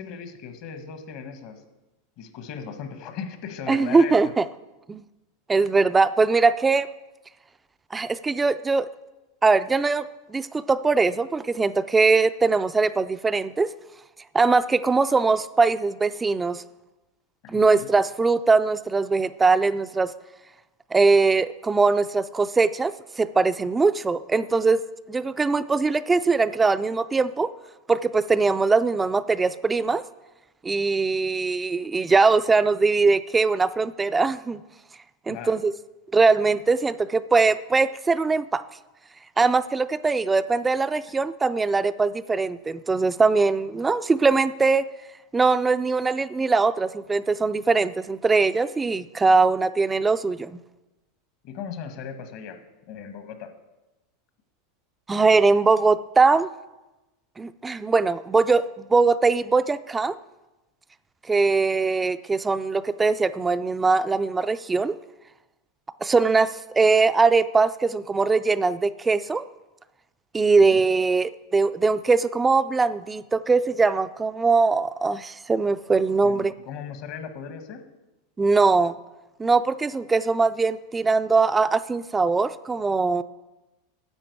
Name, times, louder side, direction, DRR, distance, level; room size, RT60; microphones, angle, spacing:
voice 1, 0.0-1.6 2.2-4.3 17.4-17.9 35.3-35.5 51.4-52.6 52.9-53.5 70.6-70.8 76.2-77.8, left 7 dB, 60° left, 8 dB, 1.2 m, -37 dB
voice 2, 3.7-4.5 4.9-5.0 5.5-6.9 7.9-8.9 9.4-13.7 14.3-16.6 17.5-20.1 20.9-24.8 25.1-27.5 27.9-30.0 30.6-34.6 35.3-35.7 36.1-38.6 39.4-44.8 45.3-50.6 55.1-56.5 57.4-60.2 61.3-65.0 66.0-69.5 70.3-76.5 78.4-79.0 79.4-83.2, right 4 dB, 15° right, 13 dB, 0.3 m, -21 dB
9.9 x 7.7 x 4.6 m, 1.0 s
hypercardioid pair, 95°, 0 cm